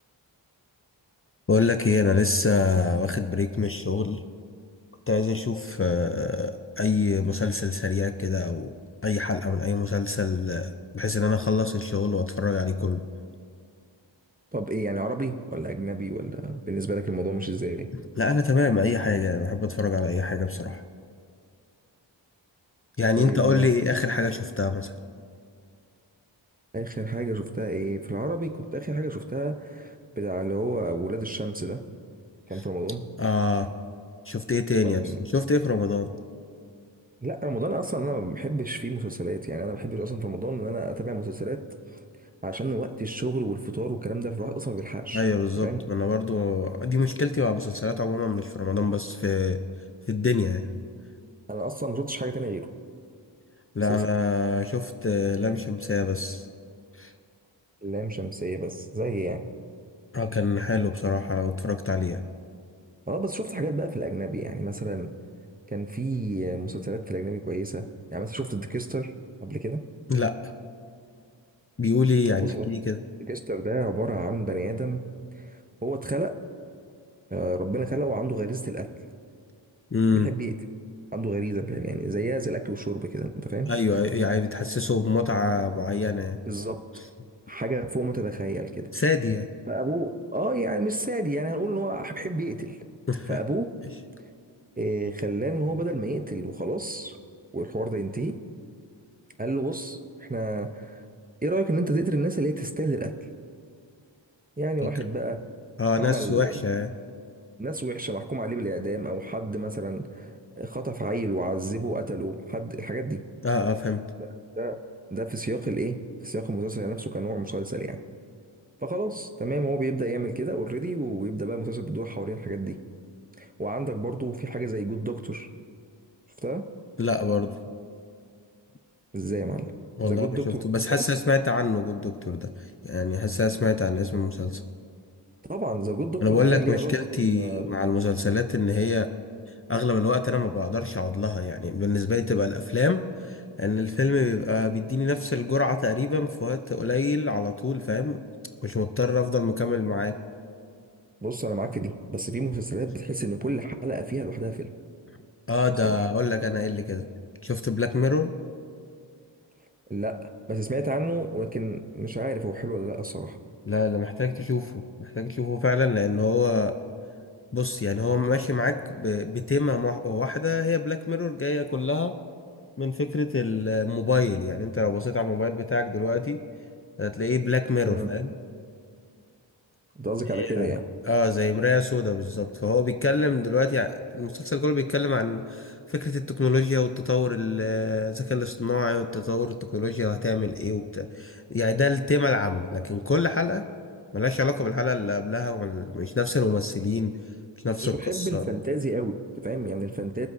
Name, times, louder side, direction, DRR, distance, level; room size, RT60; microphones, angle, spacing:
voice 1, 1.5-4.2 5.1-8.7 9.0-13.0 18.2-20.8 23.0-24.9 33.2-33.7 34.3-35.0 35.3-36.1 45.1-49.6 50.1-50.6 53.7-56.5 57.0-57.1 60.1-62.2 70.1-70.5 71.8-73.0 79.9-80.3 83.7-86.4 88.9-89.5 93.1-93.4 104.8-104.9 105.8-106.9 113.4-114.0 127.0-127.5 130.0-132.5 132.8-134.6 136.2-139.1 139.7-148.2 148.6-150.1 155.5-157.1 157.4-158.3 163.7-166.8 167.5-172.2 172.8-176.4 177.0-178.3 180.3-180.8 181.1-193.7 194.1-197.1 197.6-198.4, left 4 dB, 30° left, 8 dB, 0.5 m, -25 dB
voice 2, 14.5-17.9 23.2-23.7 26.7-31.9 32.5-33.1 34.8-35.1 37.2-41.6 41.9-42.0 42.4-45.2 45.6-45.8 51.5-52.7 53.9-54.0 57.8-59.4 63.1-65.1 65.7-69.1 69.4-69.8 72.4-72.7 73.3-75.1 75.4-76.3 77.3-78.9 80.1-80.6 81.1-83.7 86.5-86.8 87.5-88.9 89.7-92.8 93.3-93.7 94.8-97.2 97.5-98.4 99.4-101.0 101.4-103.1 104.6-105.4 106.0-106.5 107.6-113.2 114.2-114.3 114.6-114.8 115.1-118.0 118.8-122.8 123.4-125.5 126.4-126.7 129.1-129.7 130.0-130.6 130.9-131.1 135.5-137.7 151.2-154.7 155.8-156.0 159.9-163.4 177.8-178.1 180.0-180.8 197.8-200.3, right 2 dB, 20° right, 6 dB, 0.6 m, -30 dB
22.0 x 7.6 x 2.6 m, 2.2 s
wide cardioid pair, 50°, 45 cm